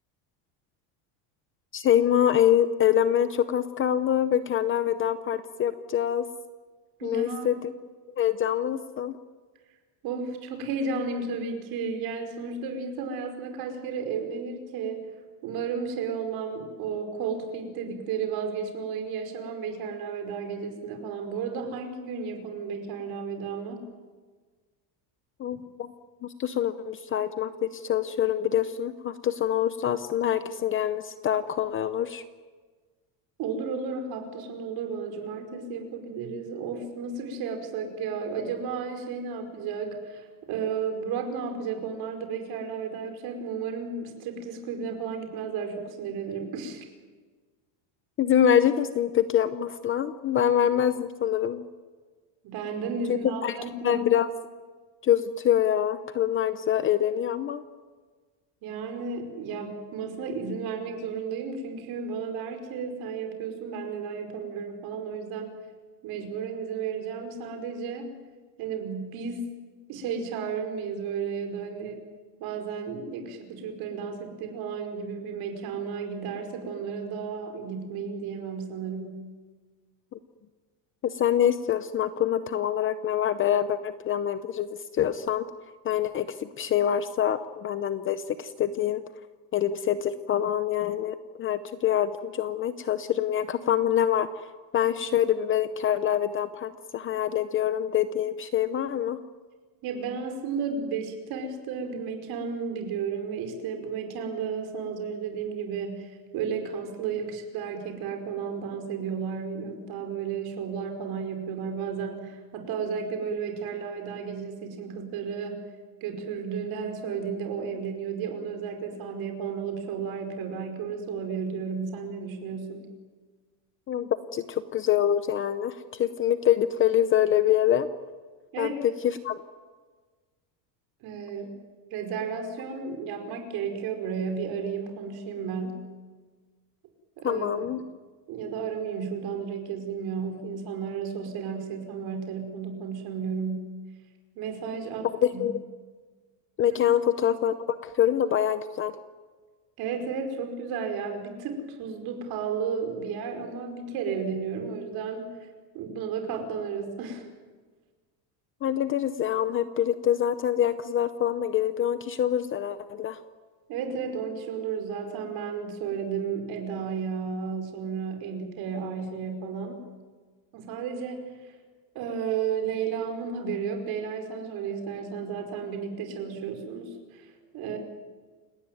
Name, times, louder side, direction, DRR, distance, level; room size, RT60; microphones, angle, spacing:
voice 1, 1.7-6.3 7.0-7.5 8.2-9.2 25.4-25.9 26.2-32.2 48.2-51.6 53.1-53.2 53.4-53.6 53.8-54.3 55.0-57.6 80.1-80.2 81.0-85.4 85.8-89.0 89.5-94.3 94.7-99.2 123.9-127.9 128.6-129.4 137.2-137.8 145.2-145.5 146.6-147.6 147.8-148.9 158.6-163.2, left 10 dB, 25° left, 12 dB, 0.7 m, -25 dB
voice 2, 7.0-7.7 10.0-15.1 15.4-23.8 33.4-46.9 52.4-54.1 58.6-65.6 66.0-68.1 68.6-69.4 69.9-72.1 72.4-79.2 99.8-115.6 116.0-122.9 128.5-128.8 131.0-131.5 131.9-135.9 137.2-137.7 138.3-143.7 144.4-145.4 146.7-146.8 149.8-155.5 155.7-157.3 163.7-169.8 170.5-171.6 172.0-177.8, right 6 dB, 50° right, 5 dB, 5.2 m, -33 dB
29.0 x 18.0 x 9.3 m, 1.4 s
cardioid pair, 170°, 47 cm